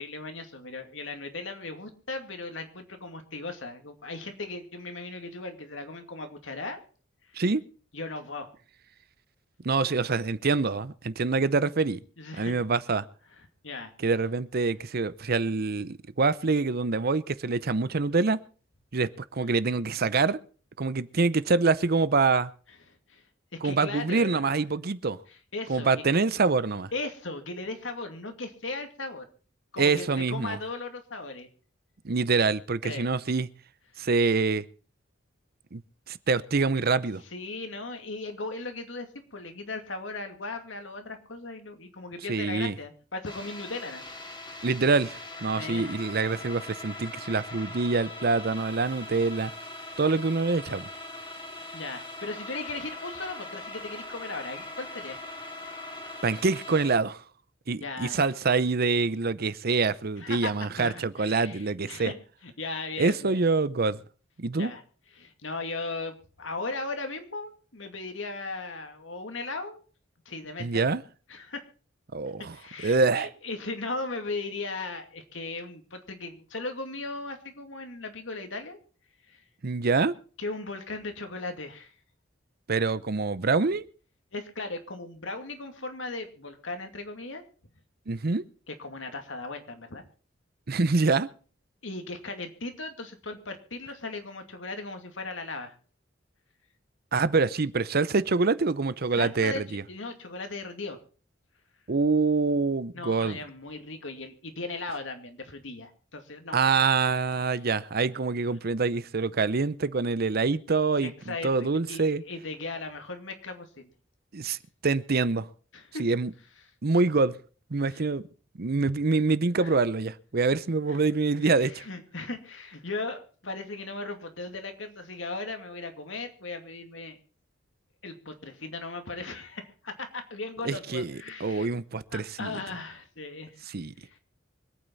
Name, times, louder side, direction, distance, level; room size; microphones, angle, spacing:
voice 1, 0.0-6.8 7.9-8.5 12.2-12.6 13.4-13.9 23.1-23.2 23.6-24.5 25.3-25.9 26.9-29.3 29.7-31.5 32.8-33.1 37.3-44.6 45.6-45.9 51.7-55.2 57.8-58.3 60.2-60.5 60.8-63.4 64.6-64.8 65.1-69.8 70.3-70.8 71.3-71.7 72.5-78.8 79.3-79.4 80.4-81.9 84.3-87.4 88.7-90.0 91.8-95.7 99.2-99.6 99.9-101.0 102.9-106.8 107.7-107.8 111.0-113.9 115.7-116.0 117.9-118.0 119.6-119.7 120.9-121.1 121.4-127.2 128.0-131.7 132.1-133.6 134.0-134.2, left 3 dB, 75° left, 2.4 m, -37 dB
voice 2, 9.6-12.0 12.4-13.0 14.0-18.4 18.9-20.4 20.8-22.5 23.6-25.2 25.7-26.9 29.8-30.6 32.0-33.5 34.0-34.6 35.7-35.8 36.1-37.2 42.3-42.7 44.6-49.5 50.0-50.9 56.2-57.2 57.7-62.1 63.0-64.0 64.4-64.7 70.6-71.0 72.1-72.5 72.8-73.3 79.6-80.1 82.7-83.8 88.1-88.4 90.7-91.3 97.1-99.8 101.9-103.4 106.5-112.2 114.3-114.6 114.8-115.5 116.0-116.3 116.8-117.4 117.7-118.2 118.6-121.8 130.6-131.1 131.4-132.5 133.7-133.9, right 4 dB, 55° right, 0.7 m, -25 dB
Radio E Pitched Noise, 43.3-56.9, left 2 dB, 25° left, 2.6 m, -41 dB
25.0 x 9.0 x 4.1 m
head